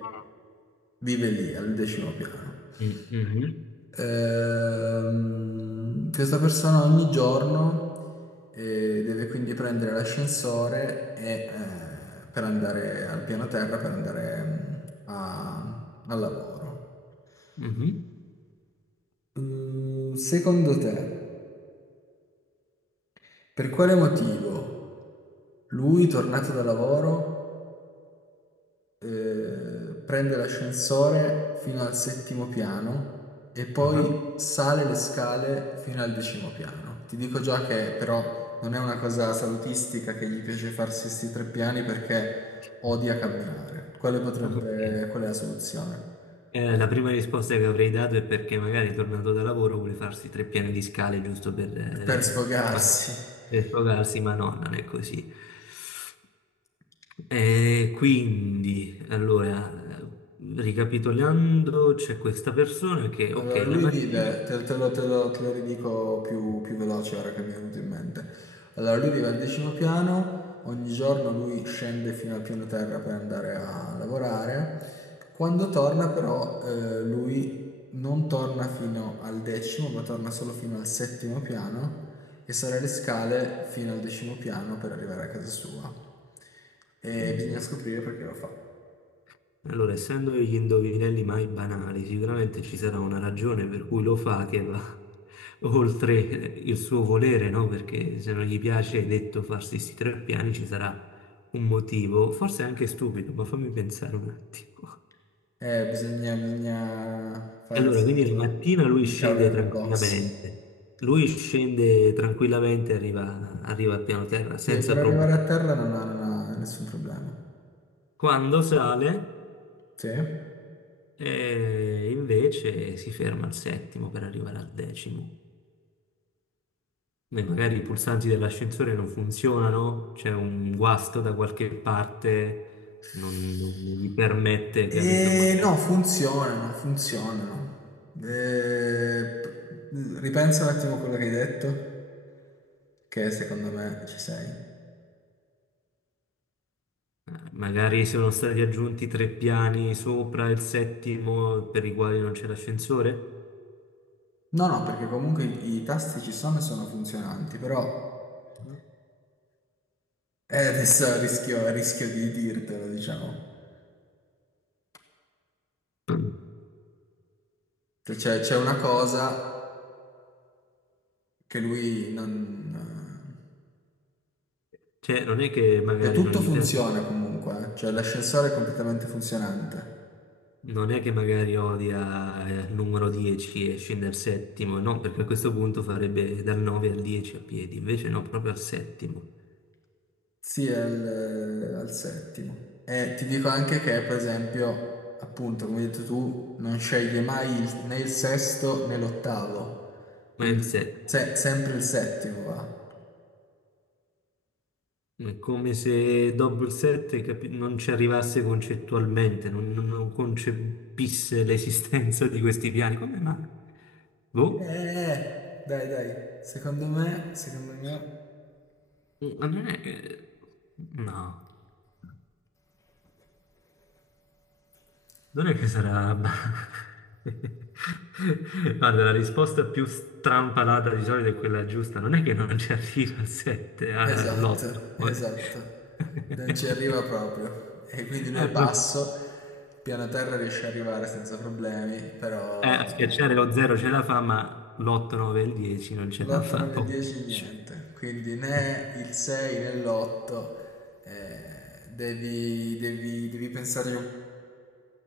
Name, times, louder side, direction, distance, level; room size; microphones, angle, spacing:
voice 1, 1.0-3.0 3.9-7.9 8.6-14.8 15.1-16.8 19.4-21.1 23.6-24.7 25.7-27.3 29.0-31.4 31.6-33.0 33.5-34.1 34.4-38.3 38.6-42.5 42.8-46.0 51.9-53.1 63.4-70.4 70.6-75.1 75.3-77.5 77.9-81.9 82.5-85.9 87.0-88.5 105.6-107.4 107.7-108.5 109.0-110.2 114.7-117.3 120.0-120.3 133.0-133.8 134.9-137.7 138.1-141.8 143.1-144.6 154.5-157.9 160.5-163.3 168.1-169.4 171.5-173.3 176.0-179.9 190.5-192.6 192.9-194.8 195.2-199.7 200.4-200.6 201.1-202.7 214.6-215.2 215.7-216.2 216.5-218.0 234.0-235.7 236.4-237.6 237.9-239.5 239.9-242.9 246.2-250.5 251.1-254.1, left 1 dB, 15° left, 1.0 m, -28 dB
voice 2, 2.8-3.6 17.6-18.0 33.8-34.1 44.4-45.0 46.5-52.3 52.7-52.9 53.5-56.1 57.2-60.1 60.4-64.3 87.1-87.7 89.6-95.0 95.3-101.0 101.5-105.0 107.7-110.3 111.0-115.2 118.2-119.3 121.2-125.3 127.3-132.6 133.1-135.7 147.3-153.2 158.6-158.8 166.1-166.3 175.0-176.7 180.6-189.2 200.4-200.9 205.2-213.5 214.3-214.6 217.8-218.0 219.2-220.2 220.8-221.4 225.3-226.9 227.3-230.0 230.2-234.6 235.0-235.5 236.0-236.6 236.9-237.0 238.1-238.8 242.6-246.9 247.3-247.4 248.6-248.7, left 5 dB, 70° left, 0.5 m, -26 dB
15.0 x 9.7 x 7.4 m
head